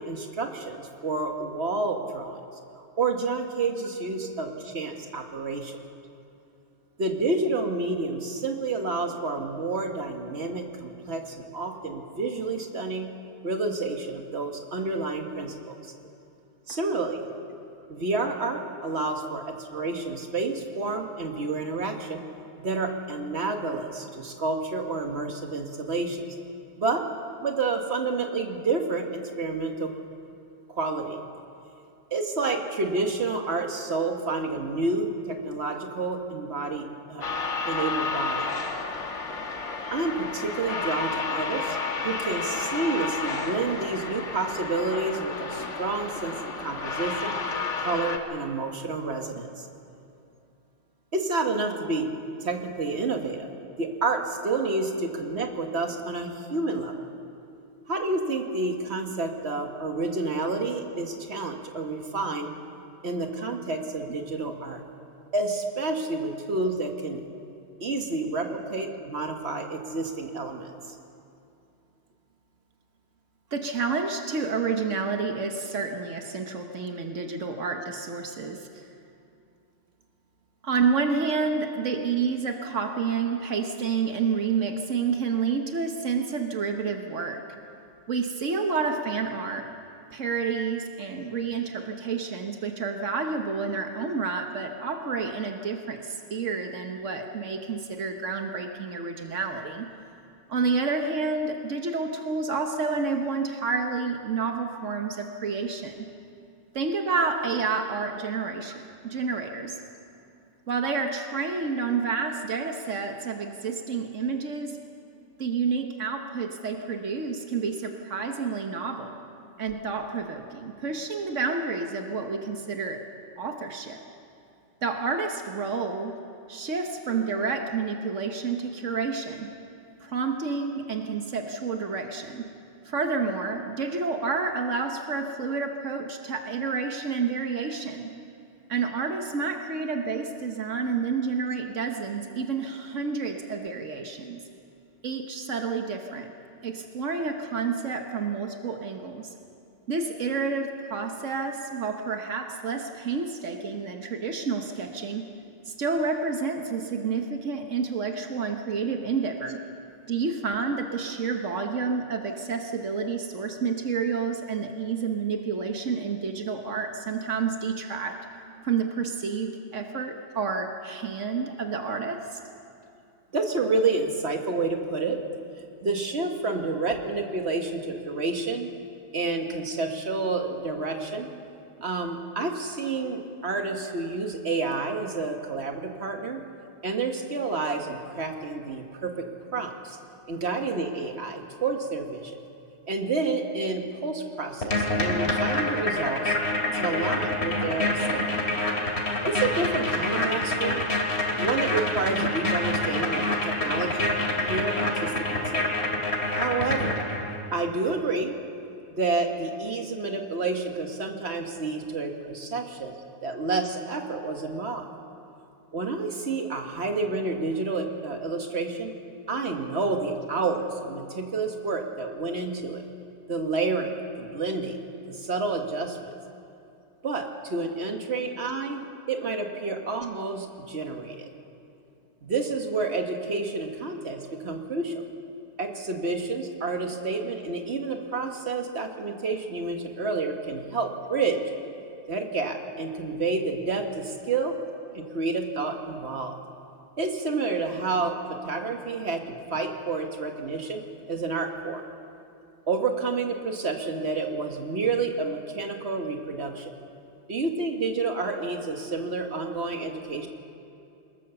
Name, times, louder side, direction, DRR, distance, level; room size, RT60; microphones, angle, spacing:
voice 1, 0.0-2.4 2.8-5.8 7.0-13.1 13.4-15.9 16.7-17.3 17.9-22.2 22.6-26.3 26.8-27.0 27.4-29.9 30.7-31.2 32.1-37.3 37.7-38.5 39.9-41.8 42.0-47.3 47.8-49.6 51.1-52.1 52.4-53.5 53.8-57.1 57.9-62.5 63.0-64.8 65.3-67.2 67.8-70.7 173.3-175.2 175.8-178.7 179.1-181.3 181.8-186.4 186.8-189.3 189.5-190.0 190.3-192.4 192.9-196.4 196.7-198.4 199.2-200.8 201.4-205.7 206.3-207.0 207.5-208.4 208.9-212.9 213.2-214.9 215.7-218.9 219.3-222.8 223.3-224.8 225.1-226.1 227.0-231.3 232.2-235.0 235.6-241.4 242.1-244.6 244.9-246.4 247.0-250.8 251.1-251.8 252.7-256.7 257.3-260.3, right 3 dB, 60° right, 4 dB, 1.8 m, -29 dB
sound 1, 37.2-48.2, left 4 dB, 80° left, 1.8 m, -31 dB
voice 2, 73.5-78.9 80.6-87.4 88.1-89.7 90.1-99.9 100.5-106.0 106.7-109.8 110.7-114.8 115.4-119.2 119.6-123.0 123.4-124.0 124.8-126.2 126.5-129.5 130.0-132.5 132.8-138.1 138.7-144.4 145.0-146.3 146.6-149.3 149.9-155.3 155.7-159.6 160.1-168.3 168.6-172.4 229.7-229.8, right 5 dB, 85° right, 4 dB, 1.5 m, -29 dB
sound 2, 194.6-207.4, left 2 dB, 60° left, 2.9 m, -27 dB
22.5 x 20.0 x 7.0 m, 2.6 s
omnidirectional pair, 1.2 m